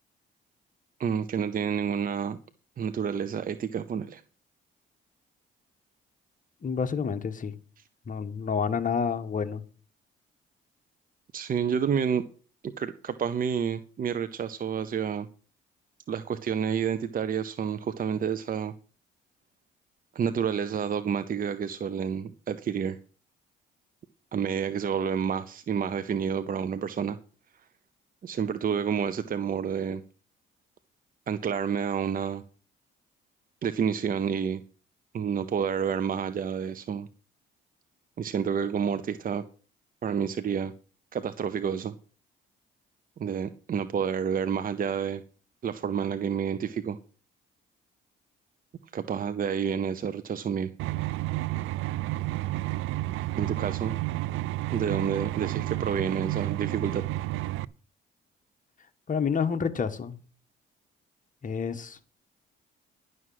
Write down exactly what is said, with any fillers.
Mm, que no tienen ninguna naturaleza ética, ponele. Básicamente sí. No, no van a nada bueno. Sí, yo también, cre- capaz mi, mi rechazo hacia las cuestiones identitarias son justamente esa naturaleza dogmática que suelen adquirir a medida que se vuelve más y más definido para una persona. Siempre tuve como ese temor de anclarme a una definición y no poder ver más allá de eso. Y siento que como artista para mí sería catastrófico eso, de no poder ver más allá de la forma en la que me identifico. Capaz de ahí viene ese rechazo mío. En tu caso, ¿de dónde decís que proviene esa dificultad? Para mí no es un rechazo. Es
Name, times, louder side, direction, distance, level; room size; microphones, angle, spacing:
voice 1, 1.0-2.4 2.8-4.2 11.3-12.2 12.8-15.3 16.1-18.7 20.1-23.0 24.3-27.2 28.2-30.0 31.3-32.4 33.6-34.6 35.1-37.1 38.2-39.4 40.0-40.7 41.1-41.9 43.2-45.2 45.6-47.0 48.9-50.7 53.4-53.9 54.7-57.0, right 7 dB, 45° right, 0.7 m, -29 dB
voice 2, 6.6-7.5 8.1-9.6 59.1-60.2 61.4-62.0, left 6 dB, 40° left, 1.5 m, -29 dB
sound 1, 50.8-57.6, right 17 dB, 90° right, 0.5 m, -31 dB
11.0 x 6.3 x 7.6 m
cardioid pair, 90°, 20 cm